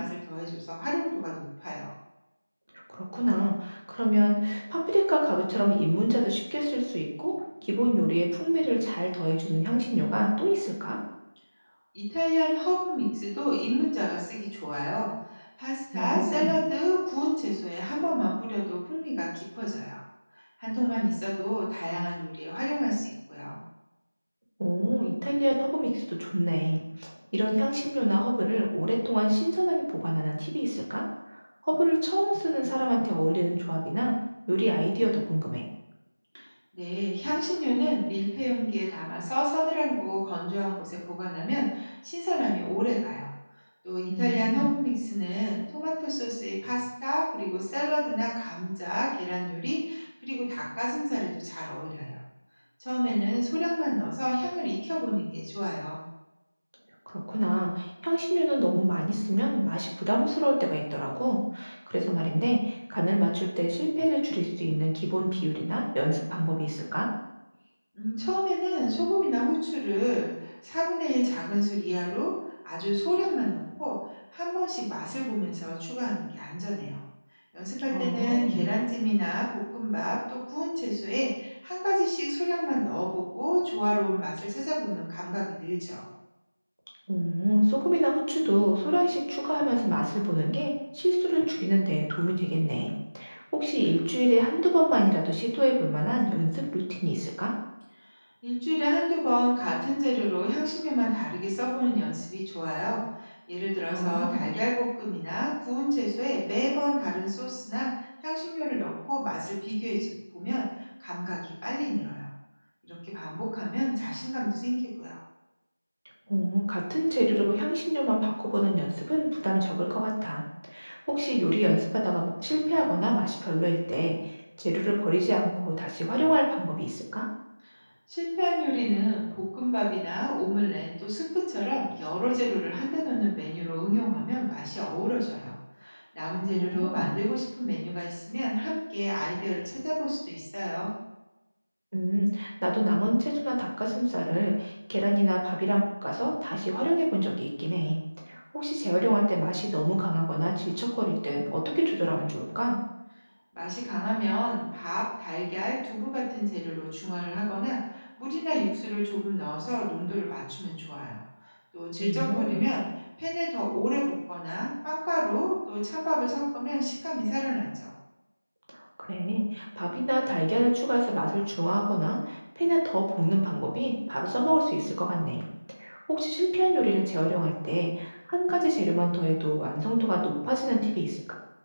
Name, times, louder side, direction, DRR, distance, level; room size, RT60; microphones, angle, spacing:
voice 1, 0.0-1.9 11.9-20.0 20.3-23.6 36.3-36.5 36.7-43.3 43.8-52.2 52.8-56.0 67.9-77.0 77.5-86.1 98.4-112.3 112.8-115.2 127.7-127.8 128.1-140.9 153.5-162.9 163.2-167.9, equal, 80° left, -7 dB, 1.5 m, -29 dB
voice 2, 2.9-7.3 7.6-11.0 15.9-16.5 24.6-34.2 34.5-35.7 44.1-44.7 57.1-67.1 77.9-78.7 87.1-97.6 103.9-104.5 116.3-127.3 136.5-137.1 141.9-148.0 148.3-152.8 162.0-162.6 168.7-175.5 175.8-181.3, equal, 50° right, -2 dB, 0.6 m, -26 dB
2.8 x 2.2 x 3.0 m, 0.96 s
figure-of-eight pair, 175°, 0 cm